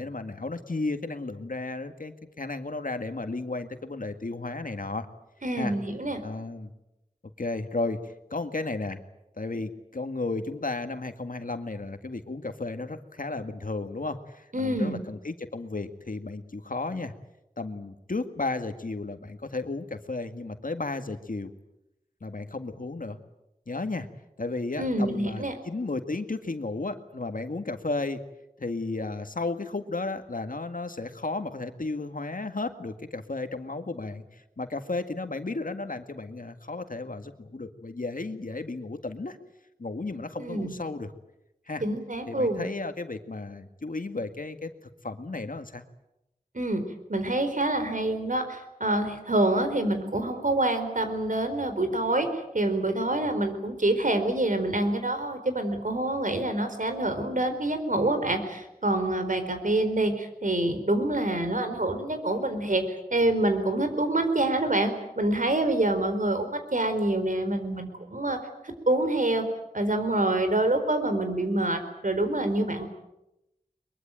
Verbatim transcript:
Để mà não nó chia cái năng lượng ra, cái cái khả năng của nó ra để mà liên quan tới cái vấn đề tiêu hóa này nọ, À, ha. mình hiểu nè. À, ô rồi có một cái này nè, tại vì con người chúng ta năm hai không hai lăm này là cái việc uống cà phê nó rất khá là bình thường, đúng hông? Ờ, rất là cần Ừm, thiết cho công việc thì bạn chịu khó nha, tầm trước ba giờ chiều là bạn có thể uống cà phê, nhưng mà tới ba giờ chiều là bạn không được uống nữa. Nhớ nha, tại vì á ừm, mình tầm, hiểu à, nè. chín mười tiếng trước khi ngủ á, mà bạn uống cà phê thì, à, sau cái khúc đó đó là nó nó sẽ khó mà có thể tiêu hóa hết được cái cà phê trong máu của bạn. Mà cà phê thì nó bạn biết rồi đó, nó làm cho bạn, à, khó có thể vào giấc ngủ được và dễ dễ bị ngủ tỉnh á, ngủ nhưng mà nó không có ngủ Ừm, sâu được, ha. chính xác Thì bạn luôn. thấy, a, cái việc mà chú ý về cái cái thực phẩm này nó làm sao? Ừm, mình thấy khá là hay luôn đó. Ờ, thường á thì mình cũng hông có quan tâm đến, ơ, buổi tối, thì buổi tối là mình cũng chỉ thèm cái gì là mình ăn cái đó thôi, chứ mình cũng hông có nghĩ là nó sẽ ảnh hưởng đến cái giấc ngủ á bạn. Còn, à, về caffeine đi, thì đúng là nó ảnh hưởng đến giấc ngủ mình thiệt, tại vì mình cũng thích uống matcha đó bạn. Mình thấy bây giờ mọi người uống matcha nhiều nè, mình mình cũng, ơ, thích uống theo, rồi xong rồi đôi lúc á mà mình bị mệt, rồi đúng là như bạn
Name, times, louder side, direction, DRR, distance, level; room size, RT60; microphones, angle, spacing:
voice 1, 0.0-5.1 5.6-5.7 6.2-6.7 7.4-9.0 9.4-17.1 17.6-21.5 22.2-23.2 23.7-24.1 24.4-28.2 28.6-39.4 39.8-41.1 41.7-41.8 42.3-44.7 45.0-45.8, left 3 dB, 70° left, 8 dB, 1.9 m, -33 dB
voice 2, 5.4-6.2 14.5-15.0 24.8-25.5 40.4-40.7 41.8-42.6 46.5-46.8 47.1-52.3 52.5-62.8 63.1-64.9 65.2-68.4 68.9-69.4 69.7-72.8, right 1 dB, 65° right, 7 dB, 4.4 m, -26 dB
23.0 x 22.5 x 9.0 m, 0.89 s
wide cardioid pair, 45°, 14 cm